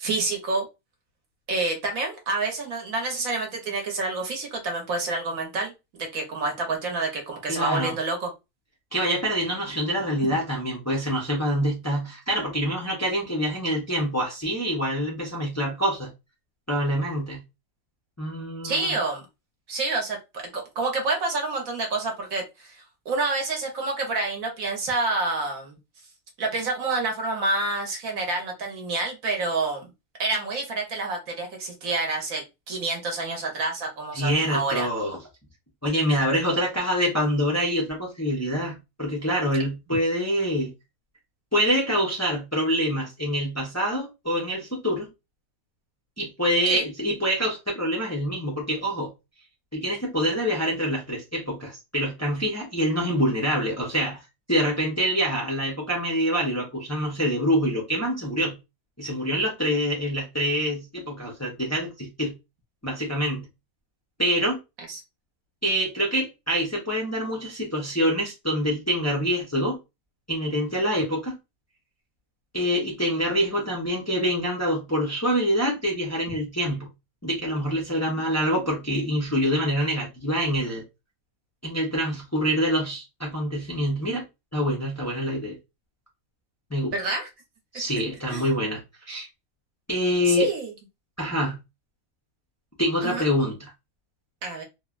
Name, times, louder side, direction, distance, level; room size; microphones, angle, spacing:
voice 1, 0.0-0.7 1.5-8.3 18.6-19.2 19.7-25.8 26.4-29.9 30.2-34.9 46.7-46.8 64.9-65.0 76.3-76.4 86.9-87.3 88.3-88.5 90.3-90.7 93.0-93.2 94.4-94.6, right 3 dB, 70° right, 1.2 m, -28 dB
voice 2, 7.5-7.9 8.9-16.1 16.7-17.4 18.2-18.9 34.1-35.2 35.8-40.7 41.5-45.1 46.2-49.1 49.7-54.2 54.5-58.6 59.0-62.4 62.8-63.4 64.2-64.6 65.6-69.8 70.3-71.3 72.5-76.9 77.2-80.8 81.6-84.2 84.5-85.6 86.7-86.9 87.7-89.3 89.9-90.5 91.2-91.6 92.8-93.7, equal, 25° left, 0.3 m, -26 dB
3.1 x 2.1 x 2.3 m
omnidirectional pair, 1.6 m